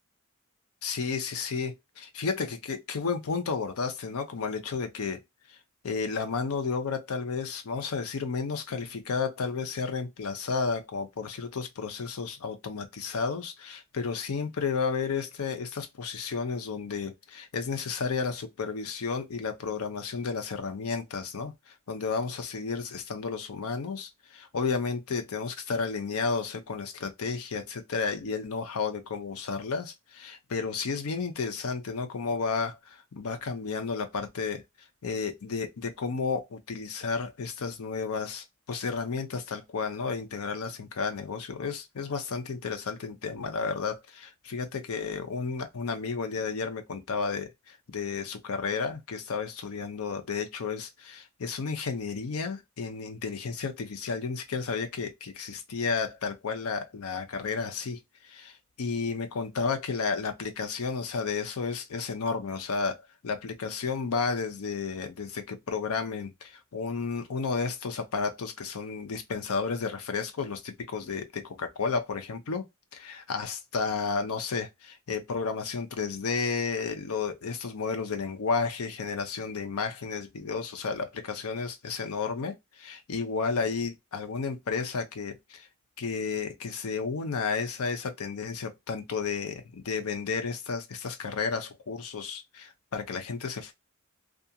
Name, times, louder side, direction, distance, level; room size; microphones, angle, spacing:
voice 1, 0.8-5.2 5.5-5.6 5.8-34.6 35.0-72.7 72.9-85.7 86.0-93.7, left 5 dB, 85° left, 0.6 m, -32 dB
2.7 x 2.4 x 2.2 m
head